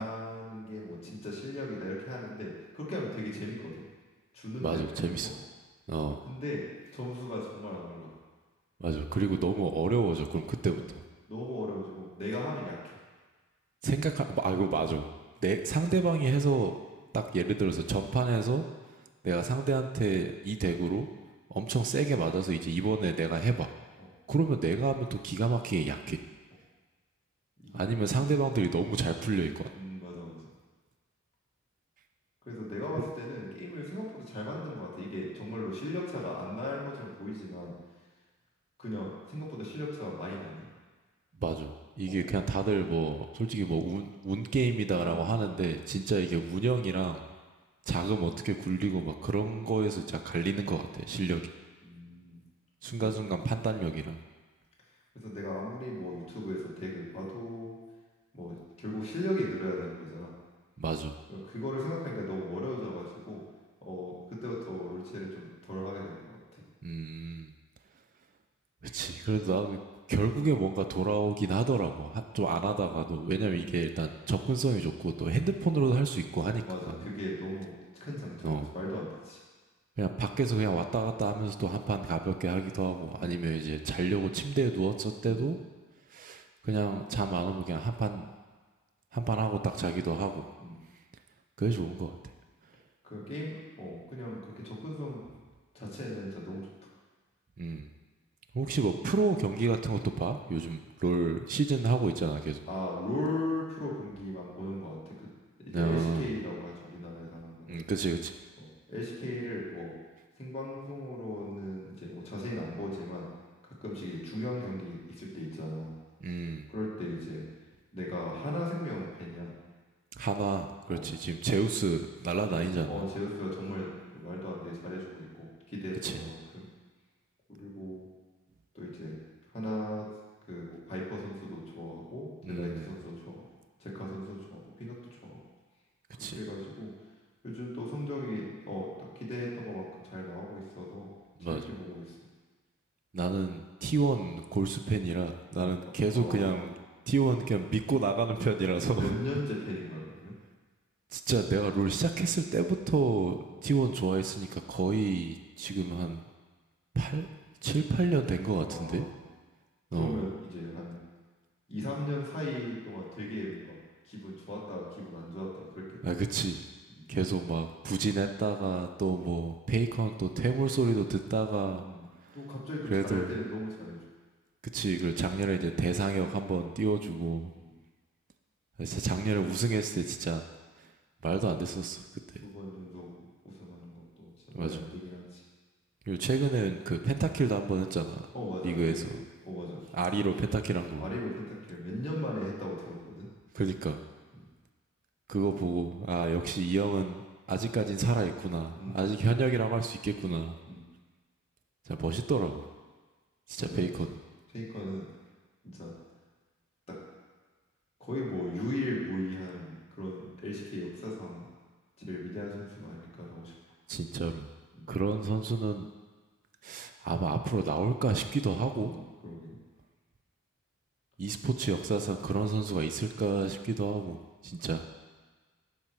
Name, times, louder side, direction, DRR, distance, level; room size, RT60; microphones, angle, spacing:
voice 1, 0.0-3.8 4.3-5.3 6.3-6.6 6.9-8.2 9.3-9.4 10.8-10.9 11.3-13.0 24.0-24.1 27.6-27.9 29.7-30.5 32.5-37.7 38.8-40.7 42.1-42.2 45.0-45.4 51.2-51.3 51.8-52.4 53.0-53.1 55.2-57.8 58.3-60.3 61.3-63.4 63.9-66.6 73.3-73.8 76.6-79.4 83.2-83.3 85.3-85.5 90.6-90.8 93.0-95.2 95.7-96.7 102.7-105.3 105.7-107.8 108.6-109.9 110.4-113.3 113.6-115.9 116.7-117.4 117.9-119.5 120.9-121.0 122.9-126.6 127.5-128.1 128.7-129.1 129.5-130.1 130.5-133.4 133.8-135.4 136.2-136.9 137.4-141.1 141.5-142.2 145.5-145.7 146.1-146.7 149.0-150.3 153.5-153.6 154.8-154.9 158.6-159.2 159.9-161.0 161.7-163.8 164.0-166.0 167.0-167.1 169.1-169.3 171.8-172.0 172.3-174.0 177.5-177.7 182.4-183.1 183.4-185.4 188.3-189.2 189.4-190.0 191.0-193.3 194.4-194.5 198.8-199.0 200.6-200.8 203.6-203.9 204.5-205.1 205.7-205.9 206.9-207.0 208.0-211.5 212.0-213.5 218.8-219.6 224.5-224.7, left 1 dB, 30° left, -4 dB, 1.7 m, -38 dB
voice 2, 4.6-5.3 5.9-6.2 8.8-11.0 13.8-15.1 15.4-16.7 17.1-18.7 19.2-21.1 21.5-23.7 24.3-26.2 27.7-29.7 33.0-33.1 41.4-47.2 47.9-51.4 52.8-54.2 60.8-61.1 66.8-67.5 68.8-69.8 70.1-76.6 76.9-77.0 78.4-78.7 80.0-85.6 86.1-88.2 89.1-90.5 91.6-92.2 97.6-97.9 98.5-102.6 105.7-106.3 107.7-108.3 116.2-116.7 120.2-123.0 126.0-126.3 132.4-132.9 136.2-136.4 141.4-141.7 143.1-146.7 147.1-149.1 151.1-156.2 156.9-157.3 157.6-159.1 159.9-160.2 166.0-166.7 167.1-171.9 172.9-173.3 174.7-177.5 178.8-180.5 181.2-182.0 182.3-182.4 184.5-184.9 186.1-188.2 188.6-189.1 189.9-191.1 193.5-194.0 195.3-197.2 197.5-200.6 201.9-202.6 203.5-204.1 213.9-214.5 214.9-215.9 216.6-218.9 221.2-224.2 224.4-224.8, right 4 dB, 40° right, 9 dB, 0.3 m, -30 dB
11.0 x 4.3 x 4.6 m, 1.3 s
head